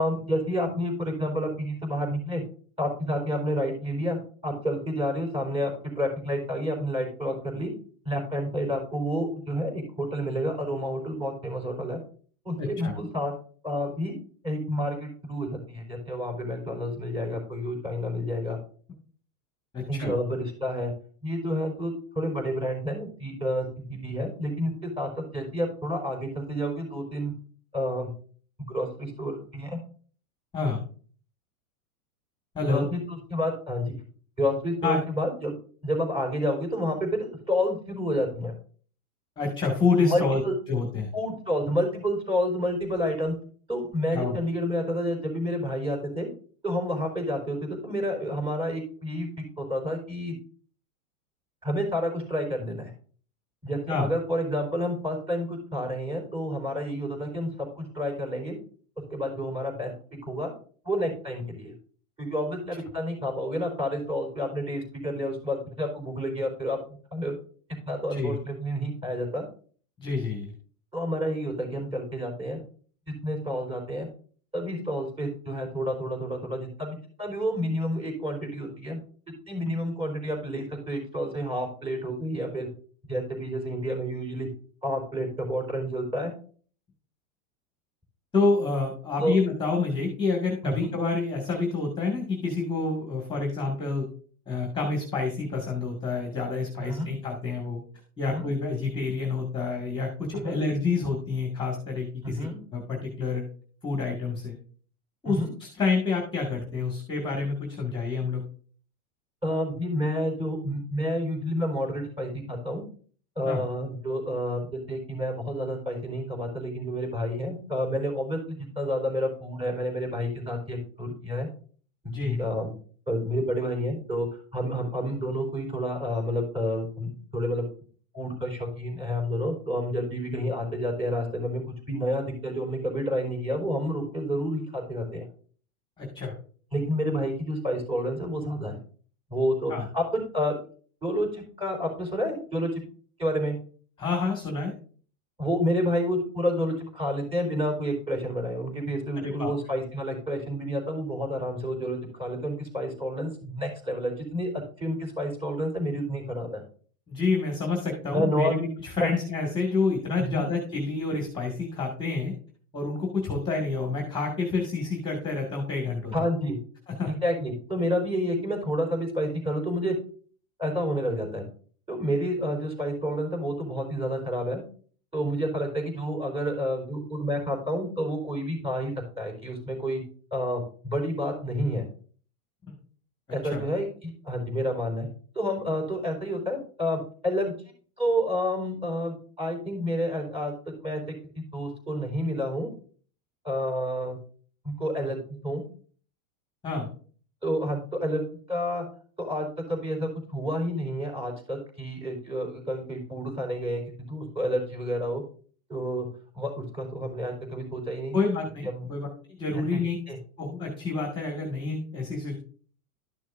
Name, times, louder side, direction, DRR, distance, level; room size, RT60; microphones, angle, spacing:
voice 1, 0.0-2.4 2.8-7.7 8.0-12.0 12.4-13.3 13.6-14.1 14.4-18.6 19.9-20.9 21.2-27.3 27.7-28.1 28.7-29.8 32.6-33.9 34.4-35.5 35.8-38.5 40.0-40.5 41.1-43.3 43.7-46.3 46.6-49.3 49.6-50.3 51.6-52.9 53.6-58.6 59.1-59.9 60.2-60.5 60.8-61.7 62.2-66.8 67.1-67.3 67.9-69.4 70.9-72.6 73.1-74.1 74.5-79.0 79.5-82.7 83.0-84.5 84.8-86.3 89.2-89.4 90.6-90.9 96.8-97.1 98.3-98.5 100.3-100.5 102.2-102.6 105.2-105.5 109.4-112.8 113.4-121.5 122.2-122.7 123.1-124.3 124.5-127.6 128.1-135.3 136.7-138.8 139.3-140.6 141.0-142.8 143.2-143.6 145.4-156.6 158.1-158.6 159.0-159.1 160.2-160.4 166.1-166.6 167.2-170.0 170.6-171.4 171.9-174.6 175.1-180.0 180.3-181.9 183.3-185.1 185.3-187.5 188.0-190.5 190.8-191.0 191.4-192.7 193.4-194.2 194.6-195.6 197.4-198.2 198.5-198.9 199.2-203.8 204.1-205.2 205.7-206.1 206.3-208.2 208.6-208.9 209.5-209.8 210.1-210.2, equal, 15° right, 0 dB, 4.3 m, -29 dB
voice 2, 12.6-12.9 19.7-20.1 30.5-30.8 32.6-32.8 34.8-35.0 39.4-40.4 40.7-41.1 44.1-44.4 53.9-54.1 68.1-68.4 70.0-70.5 88.3-94.1 94.5-97.8 98.2-103.4 103.8-104.6 105.2-105.4 105.8-108.4 113.5-113.6 122.1-122.5 136.0-136.3 139.7-139.8 144.0-144.7 149.2-149.5 157.1-162.3 162.7-166.3 167.0-167.1 182.7-182.8 183.4-183.6 196.6-196.9 208.1-209.1 209.4-210.0 210.4-212.4, left 4 dB, 10° left, 0 dB, 2.0 m, -28 dB
12.5 x 6.3 x 2.7 m, 0.43 s
supercardioid pair, 130°, 43 cm